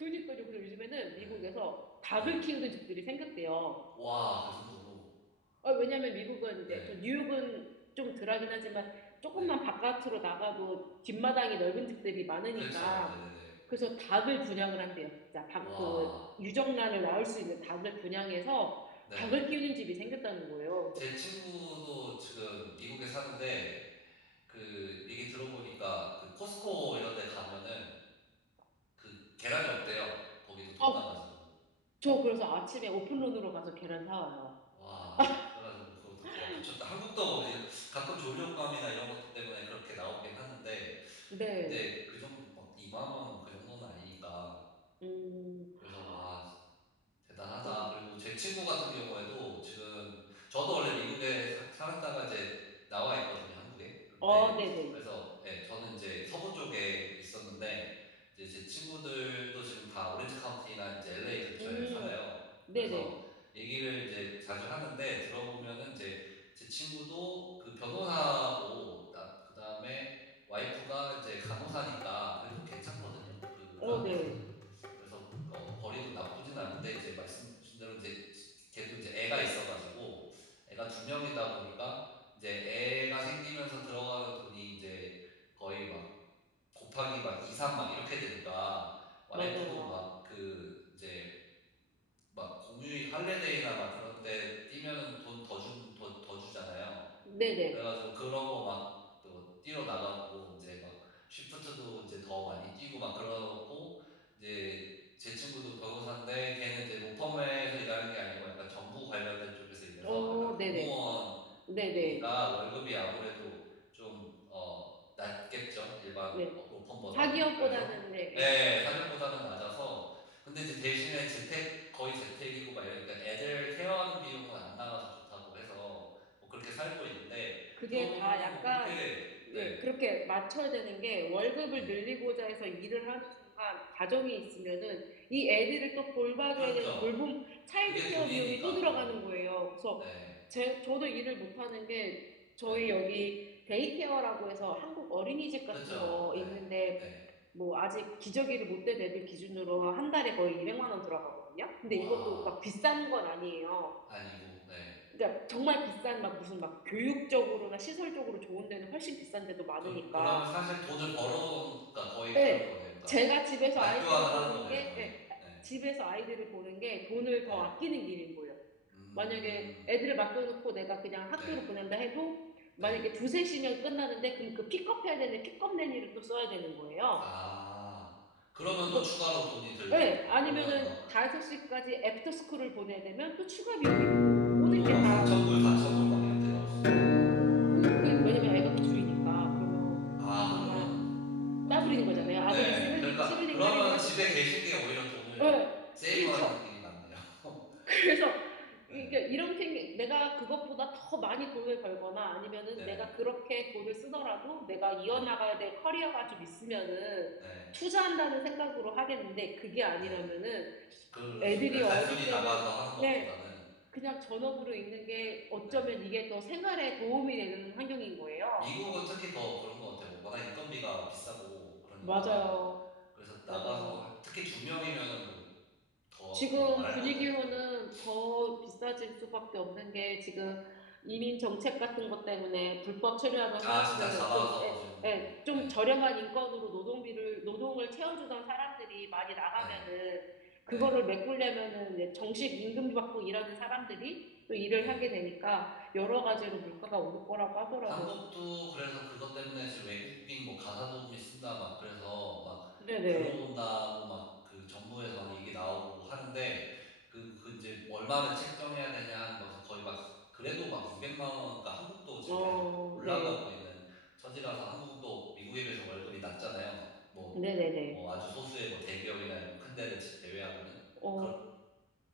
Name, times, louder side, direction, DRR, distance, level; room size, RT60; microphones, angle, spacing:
voice 1, 0.0-3.8 5.6-7.6 8.0-13.1 13.7-16.1 16.4-18.8 19.1-20.9 30.8-31.0 32.0-34.5 35.2-35.5 36.2-36.6 41.3-41.8 45.0-46.3 47.6-47.9 54.2-54.9 61.6-62.1 62.7-63.1 73.8-74.4 89.3-90.0 97.3-97.8 110.0-110.9 111.7-112.2 116.3-116.5 117.1-118.5 127.8-129.0 129.5-133.3 133.6-135.0 135.3-140.0 140.5-142.2 142.6-143.3 143.7-147.0 147.5-153.9 155.1-160.4 162.3-162.7 163.1-164.0 164.3-165.1 165.6-168.5 169.1-172.3 172.8-177.3 178.9-179.0 179.9-185.3 187.7-190.0 190.5-190.9 191.7-194.4 195.4-195.7 196.1-196.5 197.9-207.3 207.7-211.0 211.4-212.6 213.0-213.3 213.9-218.7 222.0-222.8 223.5-224.0 226.3-234.7 235.0-240.2 240.7-244.1 244.5-248.2 252.8-253.4 262.3-263.4 267.3-268.0 271.0-271.3, right 2 dB, 40° right, 7 dB, 1.2 m, -35 dB
voice 2, 4.0-5.0 6.7-6.9 9.3-9.5 12.6-13.5 15.6-16.2 19.1-19.3 21.0-23.8 24.0-24.2 24.5-27.9 29.0-30.2 30.5-31.0 34.7-35.2 35.7-41.4 41.7-44.6 45.8-46.5 47.4-52.5 52.9-54.5 54.9-62.4 62.8-63.1 63.5-69.3 69.5-70.1 70.5-74.1 75.0-75.2 75.5-78.4 78.7-82.0 82.3-85.3 85.6-86.0 86.7-88.9 89.3-91.2 92.3-97.0 97.7-98.8 99.2-104.8 105.2-111.3 111.9-113.5 114.0-114.9 115.2-117.3 117.6-117.9 118.3-121.6 121.9-126.0 126.5-128.5 128.8-129.2 129.5-129.8 131.7-131.9 136.6-137.0 137.8-139.1 140.0-140.3 142.7-142.9 145.7-146.5 147.0-147.1 151.9-152.4 154.1-154.9 159.8-163.1 163.8-165.1 165.4-165.6 167.5-167.6 168.9-169.8 171.4-171.5 172.8-172.9 177.2-178.1 178.5-179.9 180.4-180.9 183.8-184.0 184.7-187.5 190.2-191.1 191.6-191.9 192.5-195.5 196.0-197.9 198.9-199.1 202.8-203.0 205.1-205.2 207.4-207.6 210.0-210.2 211.1-213.5 215.7-215.8 218.6-222.5 223.2-225.4 226.1-226.9 227.4-227.5 227.9-228.1 233.6-235.1 235.5-235.7 239.6-239.8 240.7-240.8 244.8-244.9 247.9-254.2 254.4-260.0 260.3-262.4 262.9-266.8 267.1-267.3 267.9-270.7 271.2-271.3, left 1 dB, 35° left, -6 dB, 6.7 m, -40 dB
sound 1, 71.4-77.1, equal, 15° left, 2.0 m, -49 dB
Musical instrument, 183.8-193.6, left 4 dB, 55° left, 0.5 m, -29 dB
15.5 x 9.2 x 7.4 m, 1.0 s
head